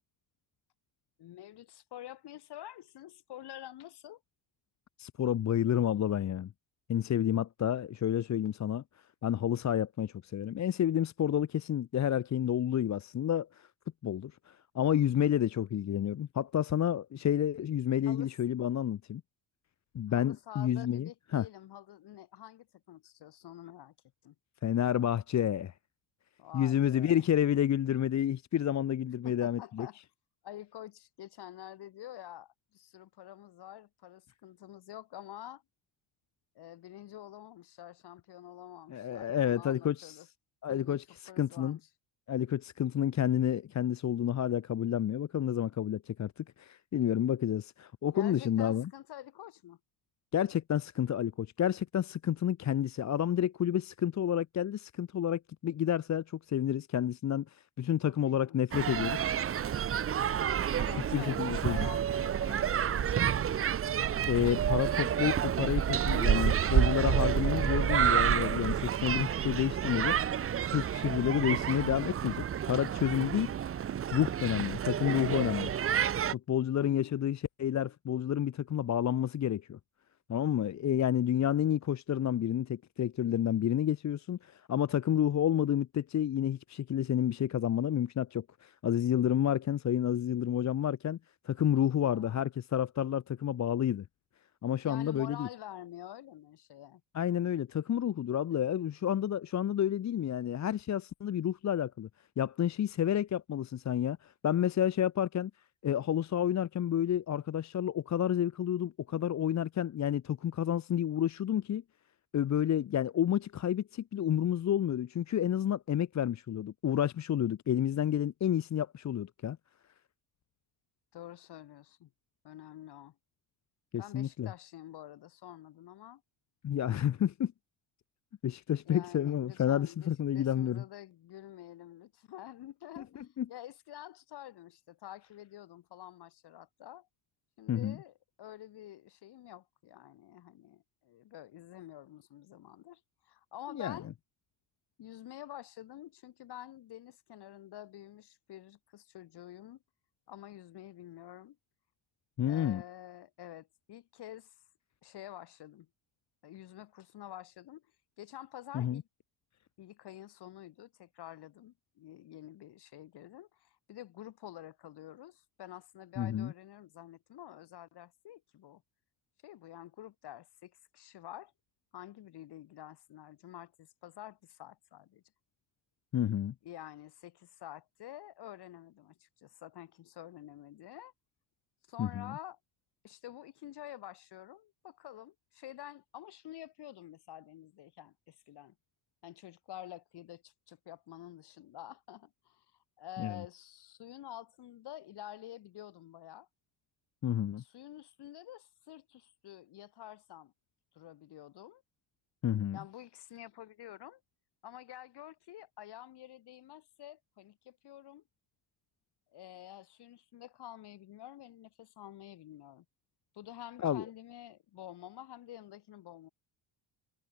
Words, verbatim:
Mevlüt, spor yapmayı sever misin? Sporla aran nasıl? Spora bayılırım abla ben ya. En sevdiğim, hatta şöyle söyleyeyim sana. Ben halı saha yapmayı çok severim. En sevdiğim spor dalı kesinlikle her erkeğin de olduğu gibi aslında futboldur. Ama yüzmeyle de çok ilgileniyorum. Hatta sana şeyle yüzmeyle Halı, ilgili şöyle bir anı anlatayım. halı Ben sahada bir yüzmeyi ha değilim. Halı, ne, hangi takımı tutuyorsun onu merak ettim. Fenerbahçe Vay yüzümüzü bir be. kere bile güldürmedi. Hiçbir zaman da güldürmeye devam etmeyecek. Ali Koç geçenlerde diyor ya, bir sürü paramız var, para sıkıntımız yok ama e, birinci olamamışlar, şampiyon Ee, olamamışlar. Onu Evet, Ali Koç anlatıyordu. Ali Bildiğin Koç çok parası sıkıntının varmış. Ali Koç sıkıntının kendini kendisi olduğunu hala kabullenmiyor. Bakalım ne zaman kabul edecek artık. Bilmiyorum, bakacağız. O konu dışında Gerçekten ama sıkıntı Ali Koç mu? gerçekten sıkıntı Ali Koç. Gerçekten sıkıntının kendisi. Adam direkt kulübe sıkıntı olarak geldi. Sıkıntı olarak gitme, giderse çok seviniriz. Kendisinden bütün takım Çok olarak iyi. nefret ediyoruz. Hiçbir şekilde sevmiyoruz. Ee, para toplayıp bu parayı takım yani futbolculara harcamayı gördüm ya. Yani seçimleri hiçbir şey değiştirmedi. Türk şirketleri değiştirmeye devam etmeyecek. Para çözüm değil, ruh önemli. Takım ruhu önemli. Futbolcuların yaşadığı şeyler, futbolcuların bir takımla bağlanması gerekiyor. Tamam mı? E, yani dünyanın en iyi koçlarından birini, teknik direktörlerinden birini getiriyorsun. Ama takım ruhu olmadığı müddetçe yine hiçbir şekilde senin bir şey kazanmana mümkünat yok. Aziz Yıldırım varken, Sayın Aziz Yıldırım hocam varken takım ruhu vardı. Aa. Herkes, taraftarlar takıma bağlıydı. Ama şu Yani anda böyle değil. moral vermiyor öyle mi şeye? Aynen öyle. Takım ruhudur abla ya. Şu anda da şu anda da öyle değil mi yani? Her şey aslında bir ruhla alakalı. Yaptığın şeyi severek yapmalısın sen ya. Ben mesela şey yaparken e, halı saha oynarken böyle arkadaşlarla o kadar zevk alıyordum. O kadar oynarken yani takım kazansın diye uğraşıyordum ki e, böyle yani o maçı kaybetsek bile umurumuzda olmuyordu. Çünkü en azından emek vermiş oluyorduk. Uğraşmış oluyorduk. Elimizden gelenin en iyisini yapmış oluyorduk ya. Doğru söylüyorsun. Önemli o. Ben Kesinlikle. Beşiktaşlıyım bu arada, sormadın ama Ya Beşiktaş'ı pek sevmem yani ama Fener lütfen dışı takımla ilgilenmiyorum. Beşiktaş'ımıza da gülmeyelim lütfen. Ya eskiden tutardım, işte takip ediyordum falan maçları hatta. Hı hı. Şimdi öyle bir şeyim yok yani, hani e, böyle izlemiyorum uzun bir zamandır. Ama ben Yani. yüzmeye başladım çünkü ben deniz kenarında büyümüş bir kız çocuğuyum ama yüzmeyi bilmiyorum. Hı. Ee, evet, ilk kez şeye başladım. e, Yüzme kursuna başladım. Geçen Hı pazar hı. ilk, ilk ayın sonuydu. Tekrarladım. y- Yeni bir şeye girdim. Bir de grup olarak alıyoruz. Ben aslında bir Hı ayda hı. öğrenirim zannettim ama özel ders değil ki bu. Şey bu yani, grup dersi. Sekiz kişi var. Hangi biriyle ilgilensinler? Cumartesi, pazar bir saat sadece. Hı hı. Yani sekiz saatte öğrenemedim açıkçası. Zaten kimse öğrenemedi. Hı hı. Sonra işte bu ikinci aya başlıyorum. Bakalım şeyden, ama şunu yapıyordum mesela denizdeyken eskiden. Yani çocuklarla kıyıda çıp çıp yapmanın dışında. Yani. Eee, suyun altında ilerleyebiliyordum bayağı. Hı hı. Suyun üstünde de sırt üstü yatarsam durabiliyordum. Hı hı. Yani bu ikisini yapabiliyorum. Ama gel gör ki ayağım yere değmezse panik yapıyorum. Eee, suyun üstünde kalmayı bilmiyorum ve nefes almayı bilmiyorum. Bu da hem Al, kendimi boğmama hem de yanındakini boğmama.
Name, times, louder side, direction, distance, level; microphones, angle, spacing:
voice 1, 1.2-4.2 18.1-18.3 20.1-23.9 24.2-24.3 26.4-27.3 29.2-30.0 30.4-35.6 36.5-40.3 40.6-41.8 48.1-49.8 58.1-58.6 60.7-63.5 76.8-77.4 92.0-92.4 94.8-97.0 98.5-98.9 121.1-122.1 122.4-123.2 124.0-126.2 128.9-137.1 137.6-144.1 145.0-149.8 150.3-151.6 152.5-154.5 155.0-155.9 156.4-157.8 158.2-159.1 159.8-168.8 169.4-171.5 171.9-175.2 176.6-181.1 181.9-182.6 183.0-188.7 189.2-192.6 193.0-196.5 197.6-200.5 200.9-201.8 202.7-204.2 204.6-208.2 209.3-212.8 213.3-216.3, left 13 dB, 55° left, 2.6 m, -48 dB
voice 2, 5.0-6.5 6.9-8.8 9.2-13.7 14.0-19.2 19.9-21.5 24.6-25.7 26.5-29.9 38.9-40.2 40.6-41.8 42.3-48.9 50.3-59.3 61.1-61.9 64.3-70.2 70.7-73.5 74.1-75.7 76.3-79.8 80.3-91.2 91.4-94.0 94.6-95.5 97.1-102.1 102.4-105.5 105.8-111.8 112.3-119.6 123.9-124.5 126.6-127.5 128.4-130.8 133.0-133.4 137.7-138.0 143.7-144.0 152.4-152.8 158.7-159.0 166.2-166.5 176.1-176.5 182.0-182.3 193.2-193.3 197.2-197.6 202.4-202.8 213.8-214.0, left 10 dB, 35° left, 1.0 m, -30 dB
sound 1, 58.7-76.3, right 9 dB, 30° right, 0.7 m, -29 dB
cardioid pair, 155°, 47 cm